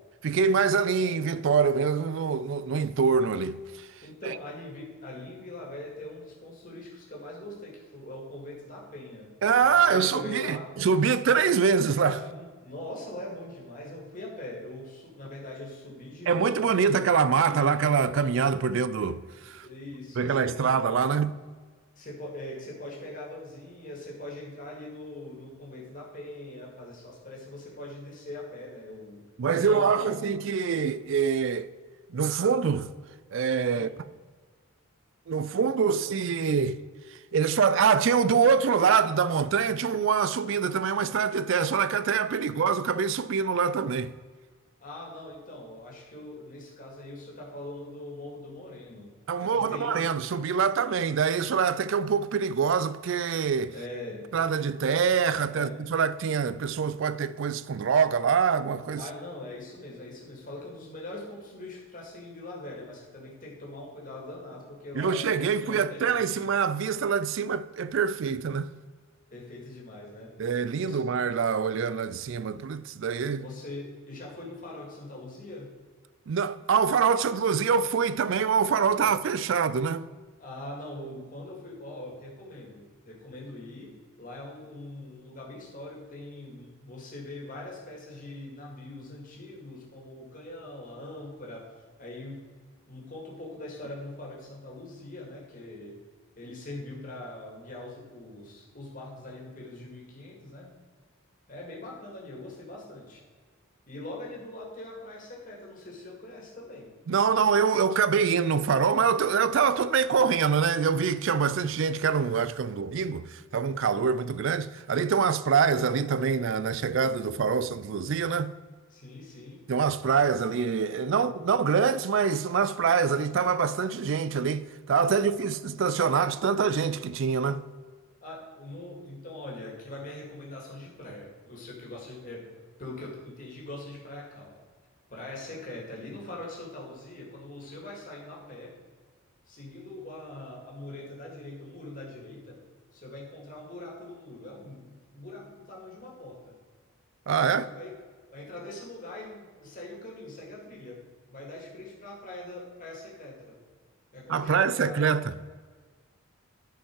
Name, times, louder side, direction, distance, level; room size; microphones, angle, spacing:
voice 1, 0.2-3.6 9.4-12.2 16.3-19.2 19.5-19.6 20.2-21.3 29.4-31.7 32.1-32.9 33.3-33.9 35.3-36.8 37.3-44.1 49.3-53.7 54.3-59.0 64.9-68.7 70.4-73.4 76.3-80.1 107.1-118.5 119.7-127.6 147.3-147.7 154.3-155.2, right 6 dB, 60° right, 0.3 m, -25 dB
voice 2, 4.0-10.7 12.2-16.7 17.4-17.7 19.6-20.8 22.0-29.2 29.6-30.2 33.7-33.9 42.4-42.7 44.8-49.1 49.4-50.1 53.7-54.2 55.5-55.7 59.0-66.4 69.3-70.3 70.7-71.0 73.4-75.7 78.8-79.1 80.4-83.9 84.2-91.7 92.0-92.4 92.9-96.0 96.4-100.7 101.5-103.2 103.9-106.9 118.9-119.6 121.2-121.3 125.1-125.3 128.2-134.6 135.1-138.7 139.5-142.6 142.9-146.5 147.5-147.9 148.3-151.0 151.3-153.6 154.1-155.1, left 1 dB, 40° left, 2.2 m, -42 dB
10.0 x 5.4 x 4.6 m
head